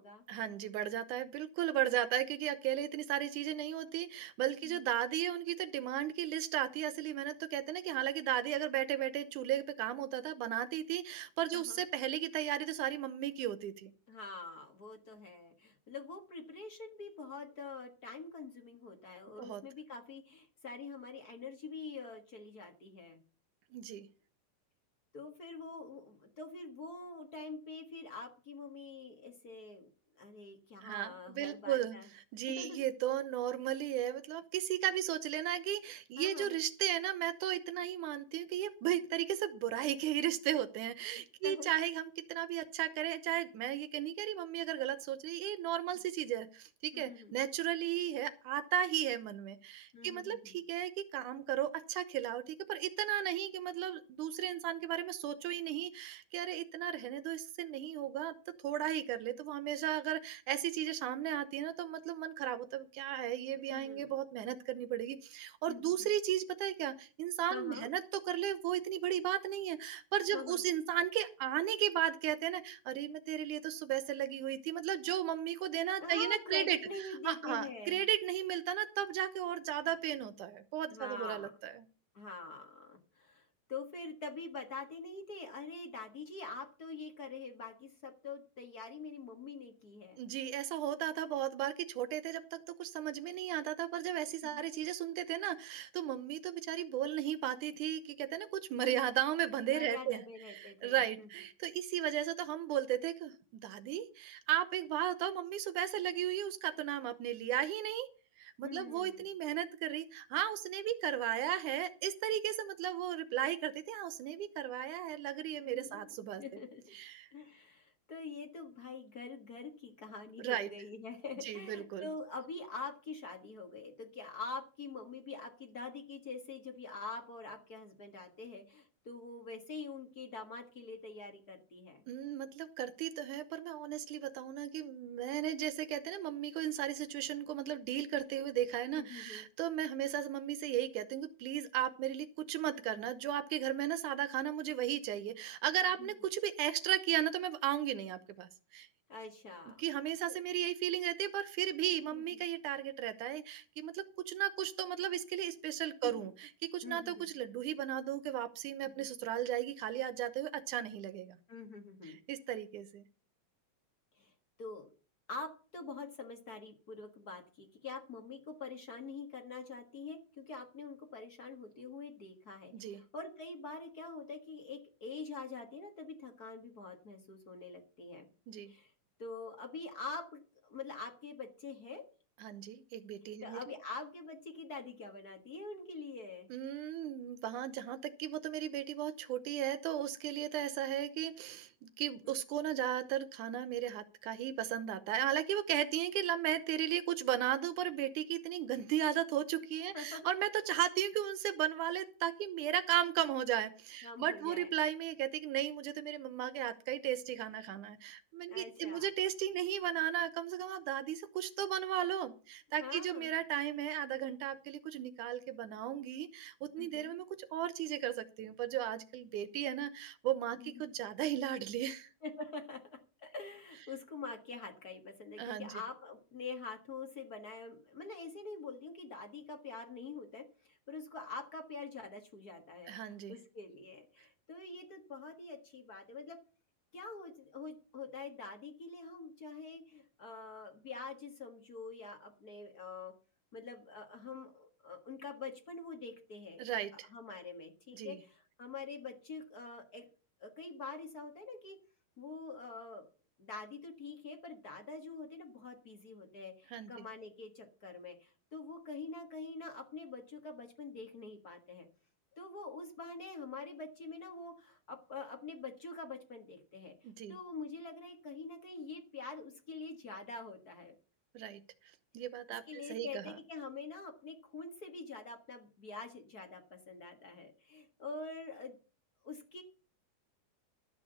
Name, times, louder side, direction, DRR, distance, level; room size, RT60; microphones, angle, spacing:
voice 1, 0.3-13.9 19.4-19.6 23.7-24.1 30.8-32.0 32.3-58.4 58.6-76.8 77.2-81.9 90.2-100.2 100.5-103.3 103.6-108.1 108.4-116.4 116.9-117.3 120.4-120.7 121.4-122.1 132.1-148.9 149.8-161.4 162.0-163.1 172.7-173.0 178.5-178.7 182.4-183.6 186.5-222.1 225.4-225.8 232.9-233.4 246.6-246.9 247.9-248.2 256.7-257.0 267.0-267.4 271.3-271.6 272.1-273.4, right 12 dB, 70° right, 12 dB, 2.2 m, -35 dB
voice 2, 11.5-11.8 14.1-23.2 25.1-29.9 30.2-32.1 32.6-32.8 36.2-36.5 41.4-41.7 46.9-47.3 49.9-50.6 63.7-64.1 65.7-65.9 67.5-67.9 70.3-70.6 76.0-78.0 80.9-81.5 82.1-90.2 94.5-94.6 98.7-99.1 99.6-101.3 108.6-109.2 115.6-116.1 116.4-116.9 117.3-132.0 138.9-139.5 146.0-146.1 149.1-149.8 150.3-150.4 152.1-152.2 156.0-156.3 156.8-157.3 159.0-159.1 161.5-162.2 164.2-164.3 164.6-164.9 165.3-178.3 178.7-178.9 179.2-182.0 183.4-186.5 199.9-200.3 204.0-204.7 208.5-209.1 212.8-213.3 216.8-217.2 220.6-220.8 222.2-236.4 236.9-243.1 243.5-246.6 247.1-250.0 250.4-251.8 252.2-253.0 253.4-261.9 262.3-266.9 267.3-270.9 272.7-278.8 279.2-279.6, left 4 dB, 40° left, 4 dB, 1.3 m, -45 dB
13.0 x 6.1 x 6.8 m, 0.36 s
omnidirectional pair, 4.0 m